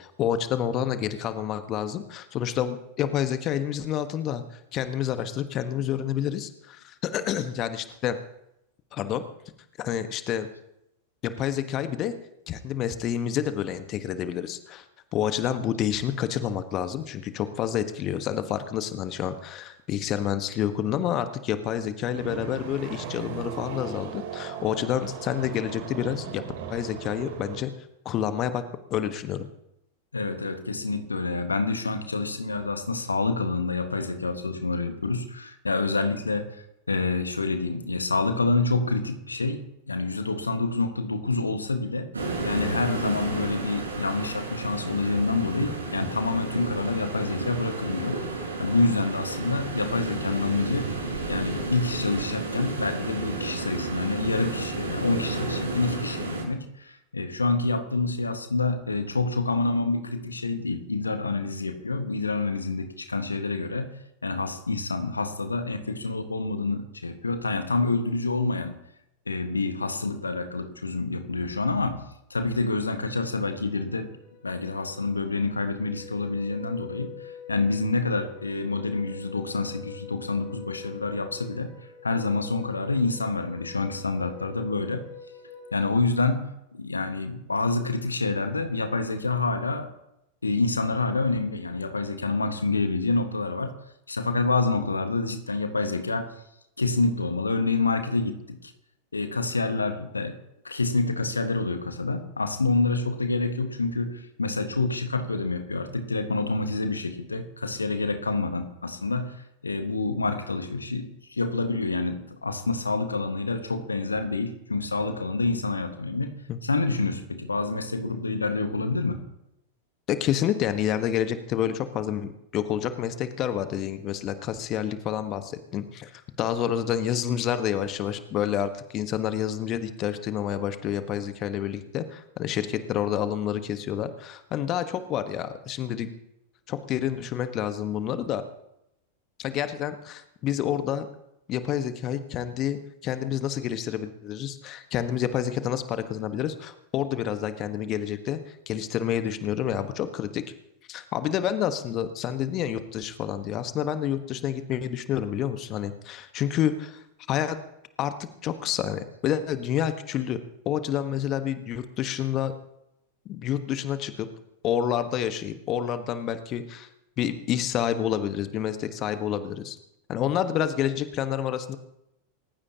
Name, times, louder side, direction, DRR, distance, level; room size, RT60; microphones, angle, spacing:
voice 1, 0.0-8.2 8.9-9.2 9.8-10.5 11.2-12.1 12.5-14.8 15.1-26.4 26.7-28.6 28.9-29.5 116.5-116.6 120.1-136.1 136.7-138.4 139.4-141.1 141.5-150.4 150.9-157.6 158.0-160.4 160.6-162.5 163.2-164.3 164.6-166.9 167.2-169.8 170.1-171.8, left 10 dB, 35° left, 10 dB, 1.3 m, -28 dB
sound 1, 22.1-27.6, right 6 dB, 55° right, 3.4 m, -37 dB
voice 2, 30.1-36.5 36.9-42.1 42.4-50.9 51.3-68.7 69.3-74.1 74.4-81.7 82.0-85.0 85.7-89.9 90.4-93.7 94.1-96.3 96.8-98.7 99.1-100.4 100.6-116.4 116.6-119.2, left 3 dB, 80° left, 8 dB, 1.5 m, -27 dB
sound 2, 42.1-56.4, right 3 dB, 80° right, 5.0 m, -32 dB
sound 3, 73.7-85.8, left 7 dB, 55° left, 5.3 m, -45 dB
28.5 x 15.5 x 2.9 m, 0.85 s
figure-of-eight pair, 90°, 0 cm